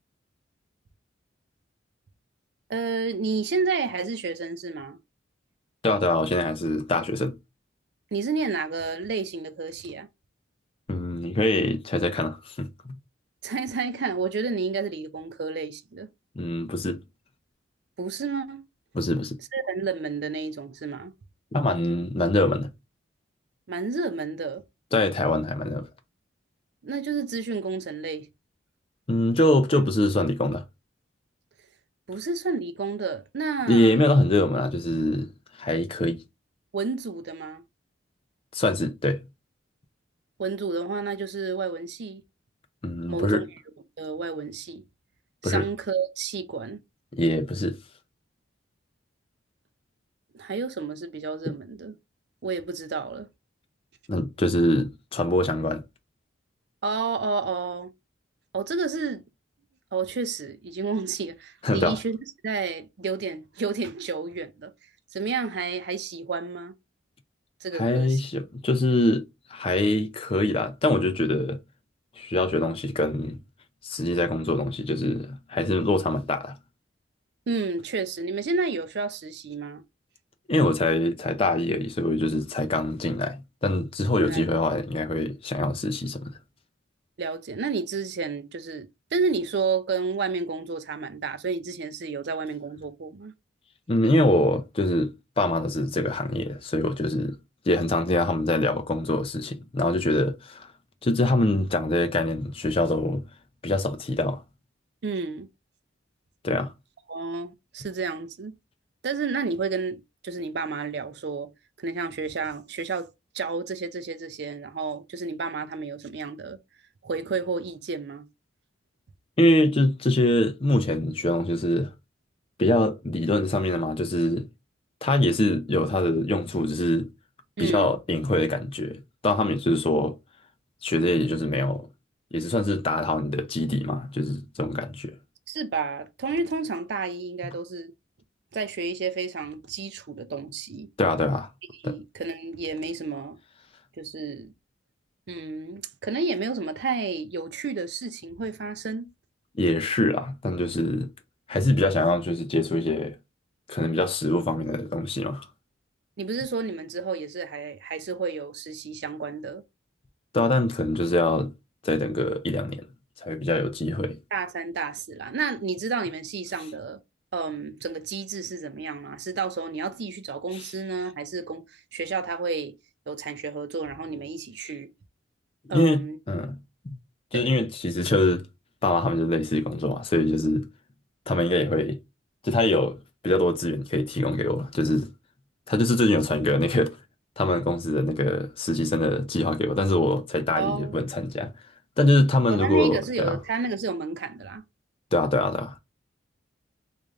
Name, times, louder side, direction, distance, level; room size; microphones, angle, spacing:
voice 1, 2.7-5.0 8.1-10.1 13.4-16.1 18.0-18.6 19.5-21.1 23.7-24.6 26.8-28.3 32.1-33.9 36.7-37.6 40.4-42.2 43.1-43.5 44.0-44.8 45.4-46.8 50.3-51.9 52.4-53.3 56.8-57.9 58.5-59.2 59.9-62.2 62.4-64.7 65.1-66.7 67.6-68.2 77.5-79.8 84.2-84.6 87.2-93.3 105.0-105.5 107.1-108.5 109.0-111.5 111.8-116.6 117.0-118.3 127.6-128.0 135.5-137.9 138.5-140.9 141.8-143.4 144.0-144.5 145.3-149.1 156.2-159.6 164.3-167.0 167.3-171.7 171.9-172.7 173.1-174.9 175.7-176.2 177.3-177.5 190.5-191.0 192.5-194.6, right 4 dB, 60° right, 0.4 m, -30 dB
voice 2, 5.8-7.3 10.9-13.0 16.4-17.0 18.9-19.4 21.5-22.7 24.9-25.9 29.1-30.6 33.7-35.3 35.6-36.2 38.5-39.2 42.8-43.5 45.4-45.6 47.1-47.8 54.1-55.8 61.6-62.0 67.7-69.2 69.5-71.6 72.2-73.4 73.8-76.5 80.5-86.3 93.9-97.4 97.7-100.7 101.0-103.2 103.6-104.4 106.4-106.7 119.4-121.9 122.6-124.5 125.0-127.1 127.6-130.2 130.8-131.9 132.3-135.2 141.0-141.5 141.8-141.9 149.5-151.1 151.5-153.1 153.7-155.5 160.3-161.5 161.8-162.9 163.2-164.2 175.7-176.6 176.9-177.0 177.3-178.4 178.8-180.7 181.3-182.0 182.4-183.0 183.2-185.1 185.7-187.0 187.4-191.5 192.0-193.4 195.1-195.8, left 1 dB, 30° left, 0.4 m, -24 dB
3.2 x 2.5 x 3.6 m
head